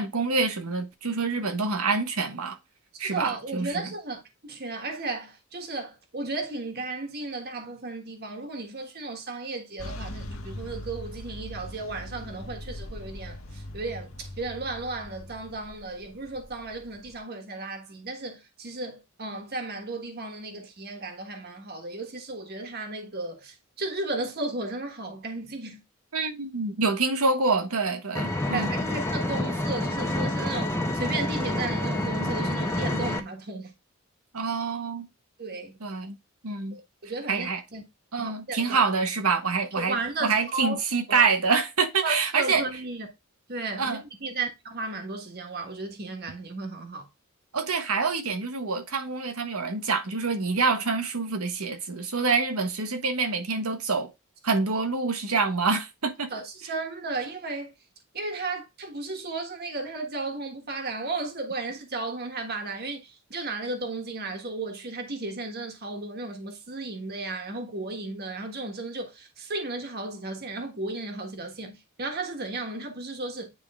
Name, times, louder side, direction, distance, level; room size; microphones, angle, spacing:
voice 1, 0.0-2.6 3.0-3.9 26.1-28.7 34.3-35.1 35.8-36.2 36.4-36.8 37.3-37.6 38.1-39.9 40.2-42.6 43.8-44.0 47.5-54.1 54.4-56.3, right 4 dB, 85° right, 1.2 m, -26 dB
voice 2, 2.9-25.8 28.5-33.7 35.4-35.8 36.7-37.8 38.2-38.8 39.8-40.8 41.1-41.2 42.0-43.1 43.5-47.1 56.3-57.7 58.1-73.5, right 2 dB, 45° right, 1.4 m, -34 dB
sound 1, 9.8-17.2, left 1 dB, 70° left, 1.1 m, -41 dB
Engine, 28.1-33.2, left 1 dB, 10° left, 0.9 m, -28 dB
9.6 x 3.6 x 3.5 m
head